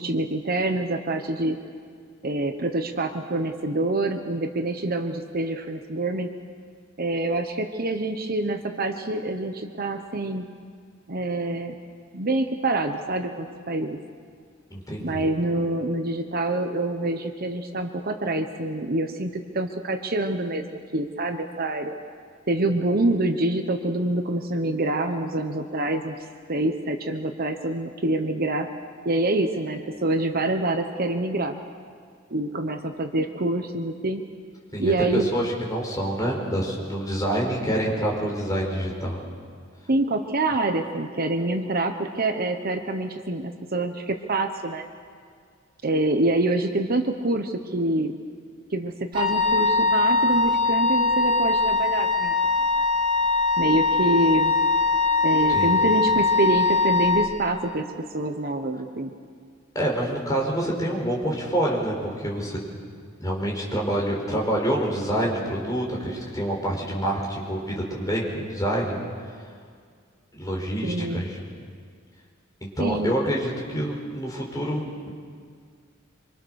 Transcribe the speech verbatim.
times internos, a parte de é, prototipar com fornecedor, independente de onde esteja o fornecedor, mas é, eu acho que aqui a gente, nessa parte, a gente está assim, é, bem equiparado, sabe, com outros países. Entendi. Mas no, no digital eu, eu vejo que a gente está um pouco atrás, sim, e eu sinto que estão sucateando mesmo aqui, sabe, essa área. Teve o boom do digital, todo mundo começou a migrar uns anos atrás, uns seis, sete anos atrás, todo mundo queria migrar. E aí é isso, né? Pessoas de várias áreas querem migrar. E começam a fazer cursos, assim. Tem e até aí... pessoas que não são, né? Do design e querem entrar para o design digital. Sim, qualquer área, assim, querem entrar, porque, é, teoricamente, assim, as pessoas acham que é fácil, né? É, e aí hoje tem tanto curso que... que você faz um curso rápido, um bootcamp, e você já pode trabalhar com isso. Né? Meio que é, tem muita gente com experiência perdendo espaço para as pessoas novas. Assim. É, mas no caso você tem um bom portfólio, né? Porque você realmente trabalhou, trabalhou no design de produto, acredito que tem uma parte de marketing envolvida também, design, logísticas. Sim. Então, Sim. eu acredito que no futuro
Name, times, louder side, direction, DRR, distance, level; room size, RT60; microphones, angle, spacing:
voice 1, 0.0-1.6 2.2-6.3 7.0-10.5 11.1-11.7 12.1-14.0 15.0-21.9 22.5-26.2 26.5-28.7 29.0-31.6 32.3-34.2 34.8-35.3 39.9-44.9 45.8-48.1 48.7-52.3 52.8-52.9 53.6-54.5 55.2-59.1 70.8-71.2 72.8-73.1, right 2 dB, 45° right, 6 dB, 1.1 m, -26 dB
voice 2, 14.7-15.3 34.7-39.2 55.5-55.7 59.7-62.6 63.2-68.9 70.3-71.4 72.6-75.1, right 1 dB, 15° left, -2 dB, 4.9 m, -27 dB
Wind instrument woodwind instrument, 49.1-57.3, left 4 dB, 25° right, 2.6 m, -21 dB
25.5 x 25.5 x 6.6 m, 2.1 s
head